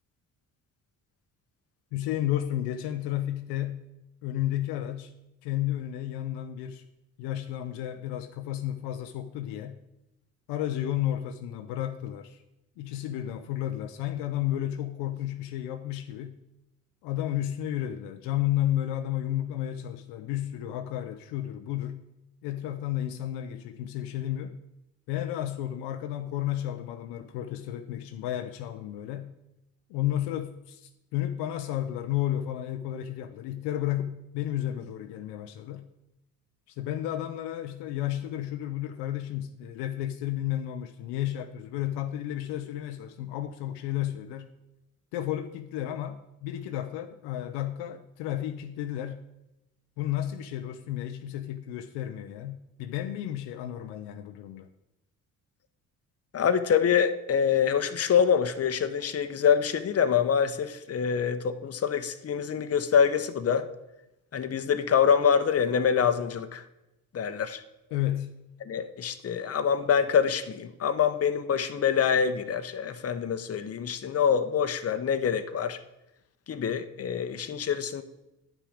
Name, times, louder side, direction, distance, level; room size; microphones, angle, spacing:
voice 1, 1.9-3.8 4.2-5.1 5.4-6.8 7.2-9.8 10.5-12.4 12.8-16.4 17.0-22.0 22.4-24.6 25.1-29.3 29.9-35.9 36.8-44.5 45.1-49.2 50.0-54.7 67.9-68.4, left 12 dB, 70° left, 0.6 m, -32 dB
voice 2, 56.3-63.7 64.3-66.6 67.1-67.6 68.7-75.8 76.5-78.0, left 7 dB, 35° left, 0.8 m, -25 dB
9.8 x 5.9 x 5.0 m
hypercardioid pair, 45°, 42 cm